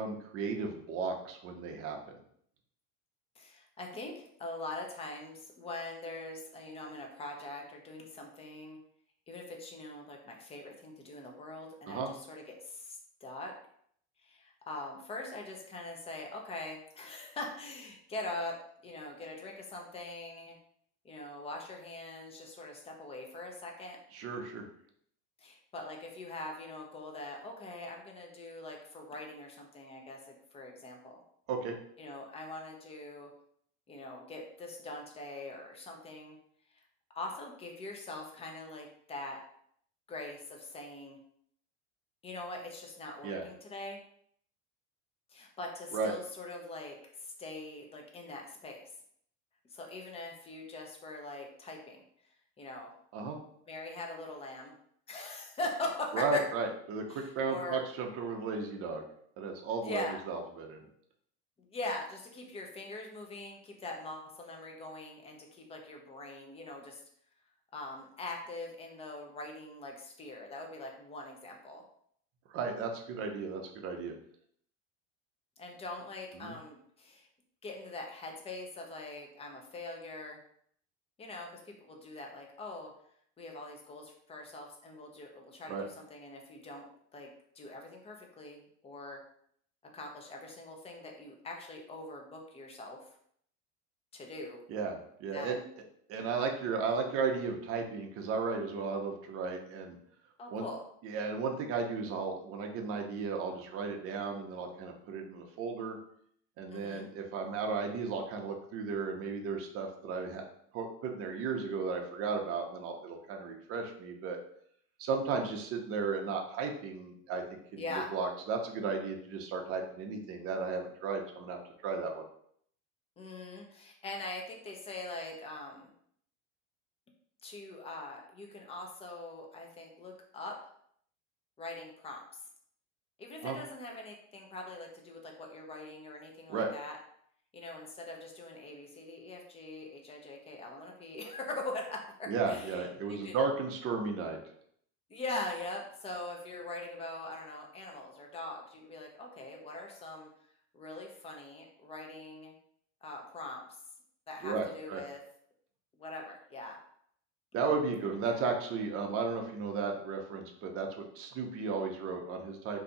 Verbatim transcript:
Um, creative blocks when they happen? I think a lot of times when there's, uh, you know, I'm in a project or doing something, even if it's, you know, like my favorite thing to do in the world, and I Uh-huh. just sort of get stuck. Um, first, I just kind of say, okay, get up, you know, get a drink of something, you know, wash your hands, just sort of step away for a second. Sure, sure. But like if you have, you know, a goal that, okay, I'm gonna do like for writing or something, I guess, like for example, Okay. you know, I want to do, you know, get this done today or something. Also, give yourself kind of like that grace of saying, you know what, it's just not Yeah. working today, but to Right. still sort of like stay like in that space. So even if you just were like typing, you know, Uh-huh. Mary had a little lamb, Right, or, right. The quick brown or fox jumped over the lazy dog. That has all the letters yeah, of the alphabet in it. yeah, just to keep your fingers moving, keep that muscle memory going, and to keep like your brain, you know, just um, active in the writing like sphere. That would be like one example. Right, that's a good idea, that's a good idea. And don't like Mhm. um get into that headspace of like I'm a failure, you know, because people will do that. Like, oh, we have all these goals for ourselves, and we'll do we'll try to do Right. something, and if you don't like do everything perfectly or accomplish every single thing that you actually overbook yourself to do, Yeah, yeah, and then and I like your I like your idea of typing because I write as well, I love to write, and oh, one cool. yeah, and one thing I do is I'll when I get an idea, I'll just write it down, and then I'll kinda put it in a folder, and Mm-hmm. then if I'm out of ideas, I'll kinda look through there, and maybe there's stuff that I had put put in there years ago that I forgot about, and then I'll it'll kinda refresh me, but sometimes just sitting there and not typing, I think, can be a Yeah. block, so that's a good idea to just start typing anything, that I haven't tried, so I'm gonna have to try that one. Mm-hmm. And I think they say like um to uh you can also I think look up writing prompts. Even if it Oh, doesn't have anything probably like to do with like what you're writing or anything like right. that, you know, instead of just doing A B C D E F G H I J K L M N O P or whatever, Yeah, yeah, it you was a could dark and stormy night. yeah, yep. So if you're writing about, I don't know, animals or dogs, you could be like, okay, what are some really funny writing uh prompts that have to Right, do right. with whatever. Yeah. That would be a good one. That's actually, um, I don't know if you know that reference, but that's what Snoopy always wrote on his type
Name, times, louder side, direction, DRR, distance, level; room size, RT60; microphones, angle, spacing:
voice 1, 0.0-2.0 11.9-12.1 24.1-24.6 31.5-31.8 43.2-43.4 45.9-46.1 53.1-53.4 56.1-59.0 59.4-60.8 72.5-74.1 76.4-76.5 85.7-85.9 94.7-95.6 96.1-100.0 100.5-100.7 101.0-106.0 106.6-110.4 110.7-114.4 115.0-121.6 121.8-122.2 133.4-133.6 136.5-136.7 142.3-144.4 154.4-155.0 157.5-162.8, right 4 dB, 45° right, 3 dB, 0.7 m, -34 dB
voice 2, 3.4-8.8 9.3-13.5 14.2-18.6 18.8-20.6 21.0-24.0 25.4-31.2 32.0-33.3 33.9-36.4 37.1-39.4 40.1-41.2 42.2-44.0 45.3-48.9 49.7-52.0 52.6-52.9 53.7-54.7 55.1-56.4 57.1-57.8 59.8-60.2 61.6-67.0 67.7-71.8 75.6-77.3 77.6-80.4 81.2-82.9 83.4-86.8 87.1-87.3 87.5-89.2 89.9-93.1 94.1-94.6 95.3-95.7 100.4-100.8 106.7-107.1 117.8-118.1 123.2-125.9 127.4-130.6 131.6-132.2 133.2-137.0 137.5-143.4 145.1-150.3 150.7-152.5 153.0-153.7 154.3-155.2 156.0-156.8 158.3-158.4, left 2 dB, 20° left, 2 dB, 0.6 m, -42 dB
2.7 x 2.3 x 3.9 m, 0.66 s
supercardioid pair, 130°, 33 cm